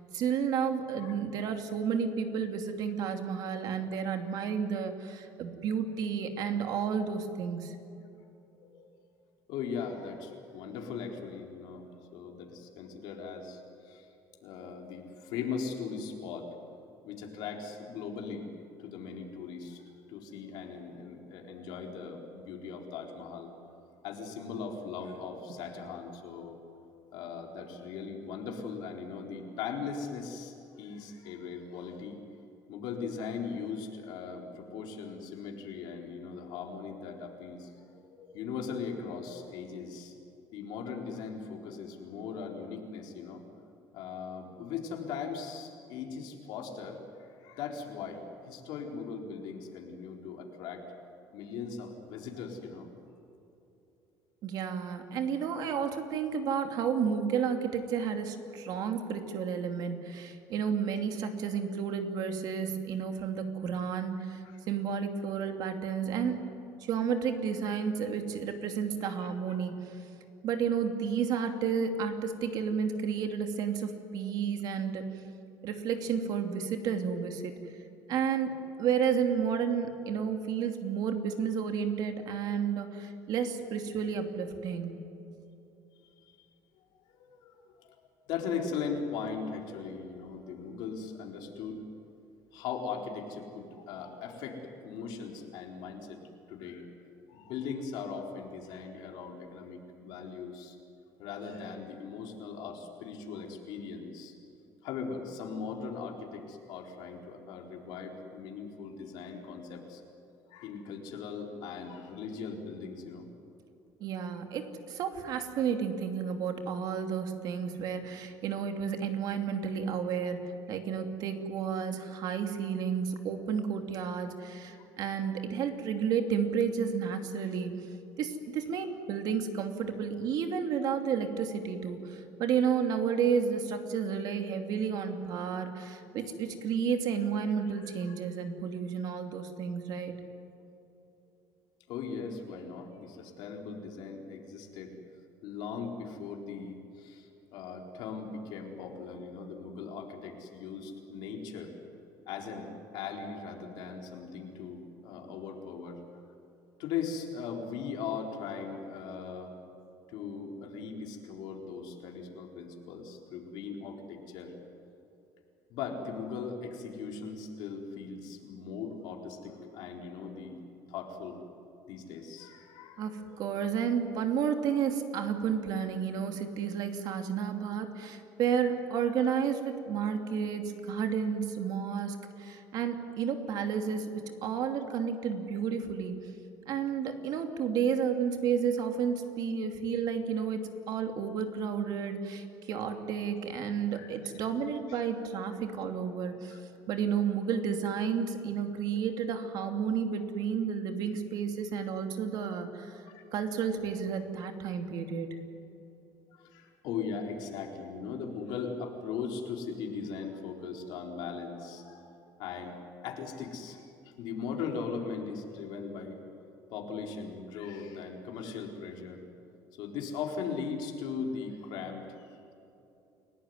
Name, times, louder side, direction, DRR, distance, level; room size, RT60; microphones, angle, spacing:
voice 1, 0.1-7.7 54.4-66.4 66.8-70.0 70.4-75.1 75.6-77.6 78.1-78.5 78.8-85.0 114.0-127.8 128.2-140.1 173.0-186.1 186.7-190.6 190.9-196.6 196.9-203.0 203.3-205.4, right 7 dB, 60° right, 6 dB, 2.7 m, -31 dB
voice 2, 9.5-11.9 12.1-14.1 14.4-16.5 17.0-18.5 18.8-23.5 24.0-26.6 27.1-32.2 32.7-40.1 40.5-43.4 43.9-50.8 51.3-52.9 64.4-64.6 69.2-69.6 75.0-75.1 86.2-86.3 87.1-87.7 88.2-91.8 92.5-96.2 96.5-96.9 97.3-100.8 101.2-104.3 104.8-110.0 110.5-113.3 124.7-124.8 137.6-138.2 141.9-144.9 145.4-151.7 152.3-156.0 156.8-159.5 160.1-164.5 165.7-170.6 170.9-171.4 171.9-174.0 193.9-194.3 194.9-195.3 196.5-196.6 203.1-203.2 206.3-212.1 212.4-216.2 216.7-219.2 219.8-222.5, left 6 dB, 85° left, 2 dB, 4.2 m, -39 dB
29.0 x 18.0 x 9.6 m, 2.8 s
cardioid pair, 140°, 7 cm